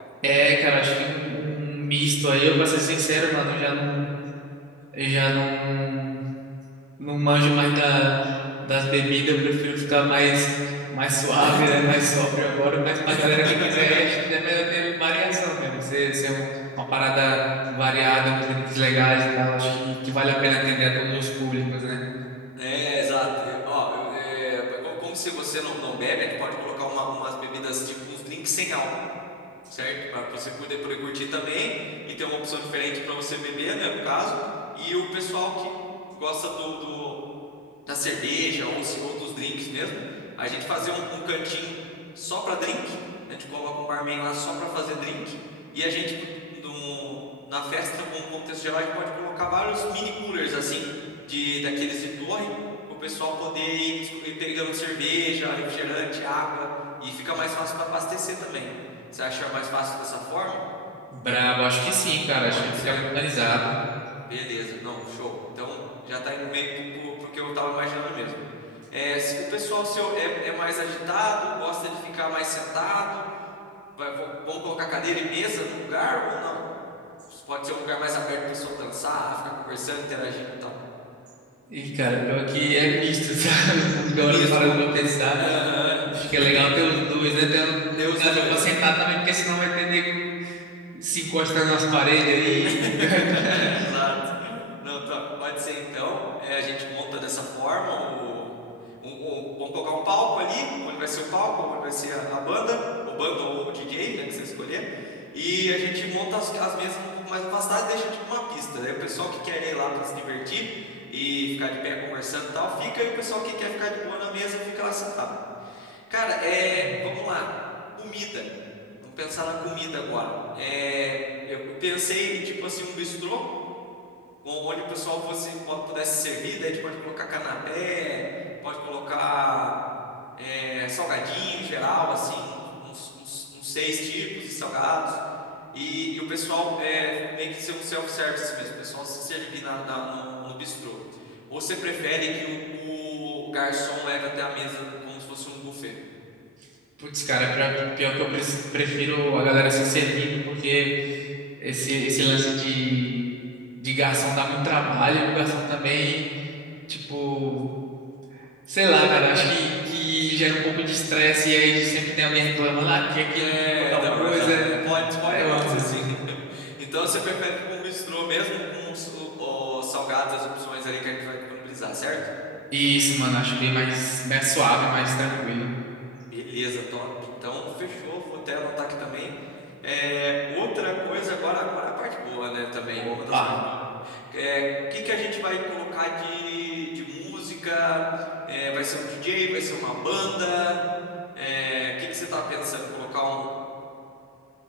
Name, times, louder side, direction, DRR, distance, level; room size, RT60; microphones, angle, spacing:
voice 1, 0.2-4.1 4.9-6.2 7.0-17.4 17.7-22.0 61.1-63.7 81.7-85.4 86.2-90.7 90.9-93.9 147.0-151.2 151.6-153.2 153.8-156.2 156.9-157.7 158.7-163.5 163.9-164.7 165.3-166.0 172.7-175.7 183.0-183.5, right 2 dB, 35° right, -2 dB, 2.2 m, -23 dB
voice 2, 13.1-14.0 15.1-15.2 22.6-28.9 29.7-34.4 34.7-35.7 36.2-37.1 37.9-41.7 42.2-43.0 43.3-45.3 45.7-50.8 51.2-52.5 53.0-56.7 57.0-58.7 59.1-60.6 62.5-63.0 64.3-68.3 68.9-73.2 74.0-76.6 77.3-80.7 84.1-84.9 85.4-86.9 88.0-88.5 92.6-93.1 93.3-94.1 94.4-98.5 99.0-102.8 103.0-115.3 115.6-117.5 118.0-118.4 119.0-121.2 121.4-123.4 124.4-128.2 128.6-129.8 130.4-135.2 135.7-141.0 141.2-145.9 163.4-172.2 176.3-179.3 179.8-184.6 184.9-188.0 188.5-190.8 191.4-193.4, left 2 dB, 90° left, -3 dB, 3.1 m, -28 dB
18.5 x 13.5 x 4.4 m, 2.7 s
head